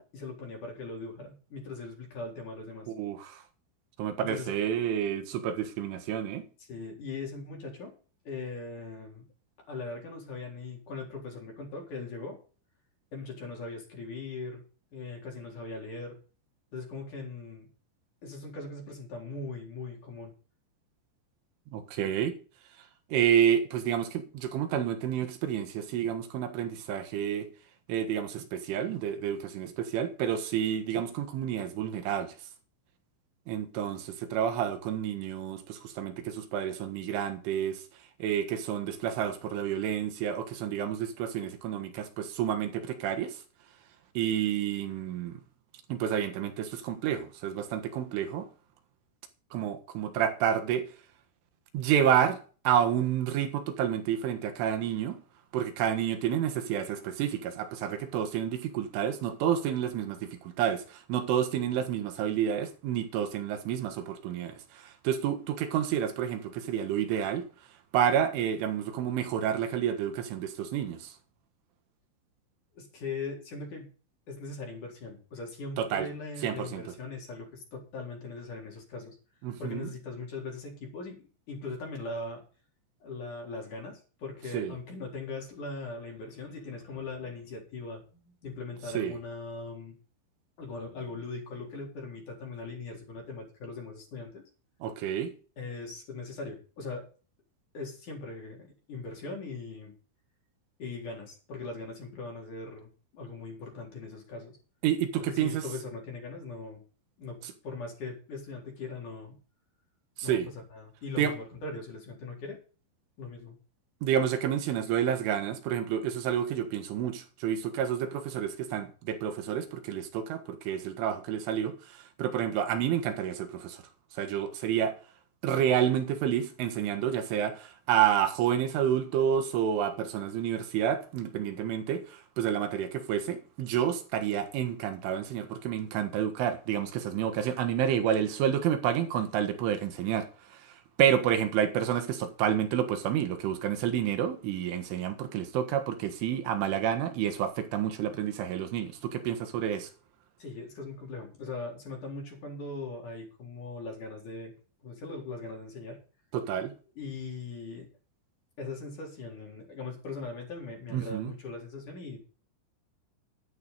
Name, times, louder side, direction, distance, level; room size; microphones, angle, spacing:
voice 1, 0.0-2.9 4.2-4.6 6.6-7.9 8.2-9.3 9.7-12.4 13.1-14.6 14.9-16.2 16.7-17.7 18.2-20.3 72.7-73.9 74.3-79.2 79.6-82.4 83.0-90.0 90.6-94.4 95.6-97.1 97.7-99.9 100.8-104.6 105.2-106.8 107.2-109.4 110.2-112.6 113.2-113.6 150.4-154.5 154.8-156.0 156.9-157.9 158.6-162.2, left 3 dB, 45° left, 5.2 m, -40 dB
voice 2, 2.9-3.4 4.0-6.4 21.7-22.3 23.1-27.5 27.9-32.3 33.5-37.8 38.2-43.4 44.2-45.4 45.9-48.5 49.5-50.9 51.7-55.2 55.5-67.5 67.9-71.1 75.8-76.1 76.4-76.8 79.4-79.9 84.5-84.7 89.0-89.1 94.8-95.3 104.8-105.6 110.2-110.5 111.2-111.3 114.0-123.8 124.2-125.0 125.4-132.0 132.4-140.3 141.0-149.9 156.3-156.7 160.9-161.3, right 9 dB, 85° right, 4.1 m, -29 dB
12.5 x 10.5 x 4.1 m
omnidirectional pair, 5.4 m